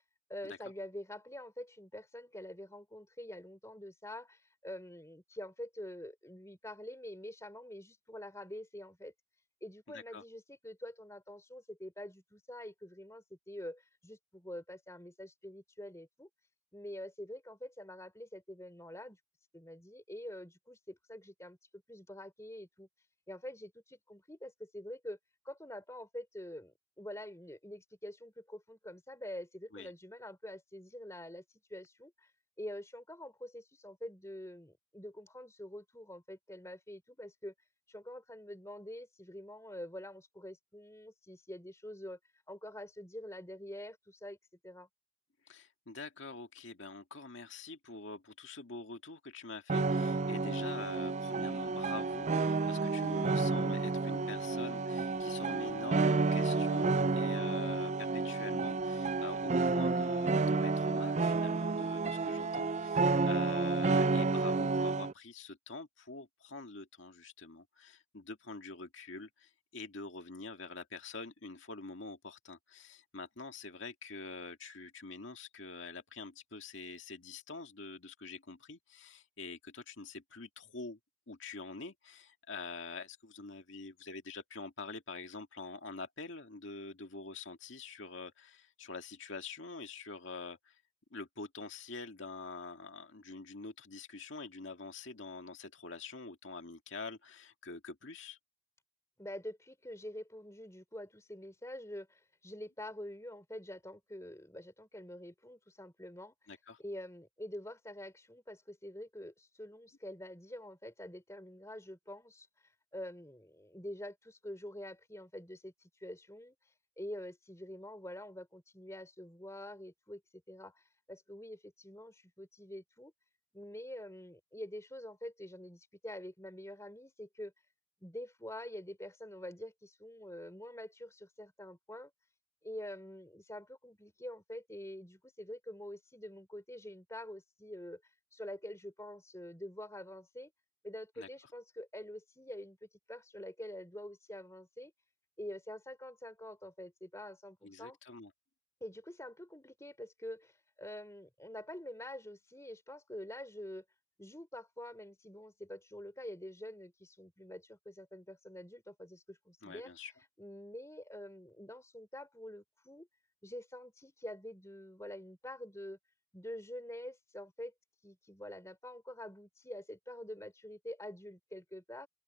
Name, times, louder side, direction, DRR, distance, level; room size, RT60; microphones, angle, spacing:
voice 1, 0.3-9.1 9.6-16.3 16.7-19.2 19.5-22.9 23.3-25.2 25.4-31.4 31.7-32.3 32.6-37.5 37.9-42.2 42.5-44.4 44.6-44.9 99.2-106.3 106.8-112.5 112.9-115.7 116.0-116.6 117.0-120.2 120.5-120.8 121.1-123.1 123.5-127.5 128.0-132.1 132.6-138.0 138.3-140.5 140.8-144.9 145.4-148.0 148.8-150.5 150.8-153.8 154.2-159.9 160.4-163.1 163.4-166.0 166.3-167.7 168.0-172.1, left 1 dB, 15° left, 3.7 m, -46 dB
voice 2, 9.9-10.2 29.7-29.9 45.5-81.0 81.3-90.8 91.1-98.4 106.5-106.8 141.2-141.3 147.6-148.3 159.6-160.1, left 3 dB, 70° left, 2.0 m, -46 dB
sound 1, 49.7-65.1, right 3 dB, 35° right, 0.4 m, -31 dB
open air
head